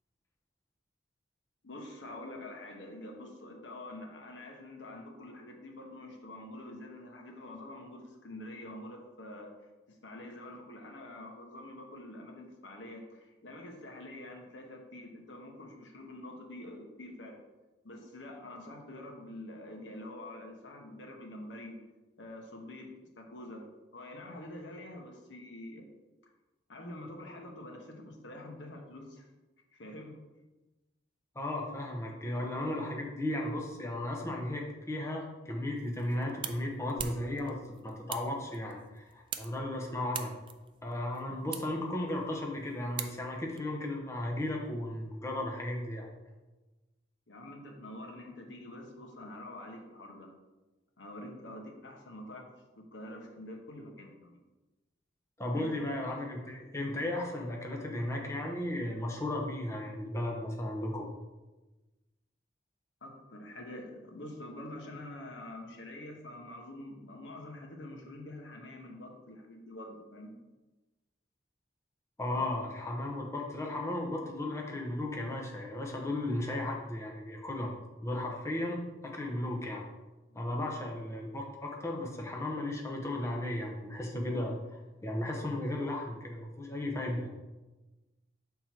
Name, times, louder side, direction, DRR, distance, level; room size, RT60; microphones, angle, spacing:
voice 1, 1.6-9.7 10.0-17.4 17.8-21.7 22.2-23.7 23.9-25.9 26.7-29.3 29.7-30.1 47.3-50.3 51.0-52.5 52.8-54.4 55.5-55.6 63.0-70.3 72.3-72.4 80.3-80.6, left 1 dB, 70° left, 2 dB, 1.0 m, -46 dB
voice 2, 31.3-40.3 40.8-46.1 55.4-61.1 72.2-77.7 78.0-79.8 80.3-87.3, left 1 dB, 15° left, -1 dB, 0.7 m, -35 dB
sound 1, 35.8-43.6, right 7 dB, 25° right, 0.3 m, -45 dB
6.0 x 3.8 x 4.4 m, 1.1 s
head